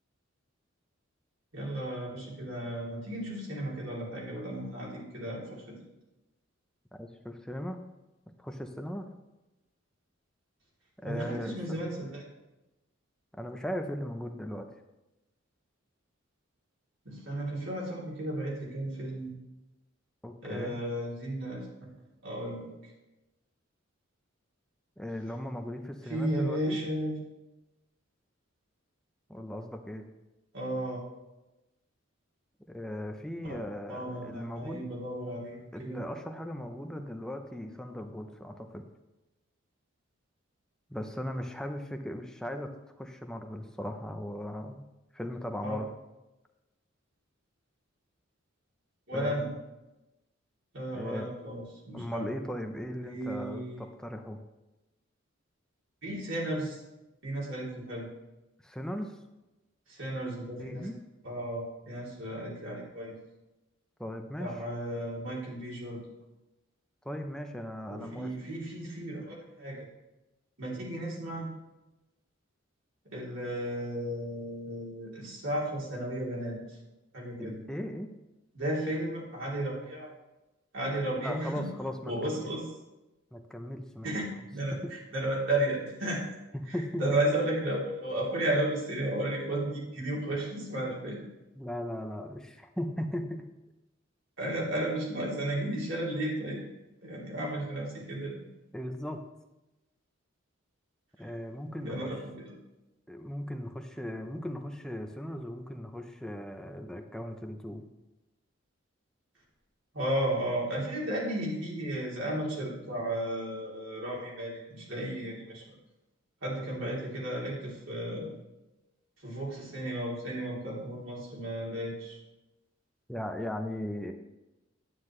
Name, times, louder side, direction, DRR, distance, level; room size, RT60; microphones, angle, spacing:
voice 1, 1.5-5.7 11.0-12.2 17.0-19.3 20.4-21.6 22.2-22.7 26.1-27.1 30.5-31.0 33.5-33.6 33.9-36.0 45.6-45.8 49.1-49.5 50.7-52.3 53.0-53.8 56.0-56.8 57.2-58.1 59.9-60.9 61.2-63.1 64.4-66.0 67.9-69.8 70.6-71.5 73.1-76.6 77.1-77.6 78.5-80.1 80.7-81.7 82.0-82.6 84.0-84.8 85.1-86.2 86.7-91.2 94.4-96.6 97.0-98.4 101.8-102.5 109.9-115.6 116.4-118.3 119.2-122.2, right 1 dB, 70° right, -5 dB, 3.2 m, -34 dB
voice 2, 6.9-7.8 8.4-9.1 11.0-11.8 13.3-14.7 20.2-20.8 25.0-26.8 29.3-30.1 32.7-34.8 35.7-38.8 40.9-44.8 45.1-45.9 49.1-49.4 50.9-51.3 51.9-54.4 58.6-59.2 60.6-61.0 64.0-64.6 67.0-68.3 77.4-78.1 81.1-82.5 83.3-84.1 84.8-84.9 86.7-87.2 91.6-93.5 98.7-99.2 101.2-102.1 103.1-107.9 123.1-124.1, equal, 5° left, 4 dB, 0.7 m, -38 dB
9.7 x 9.2 x 3.2 m, 1.0 s
head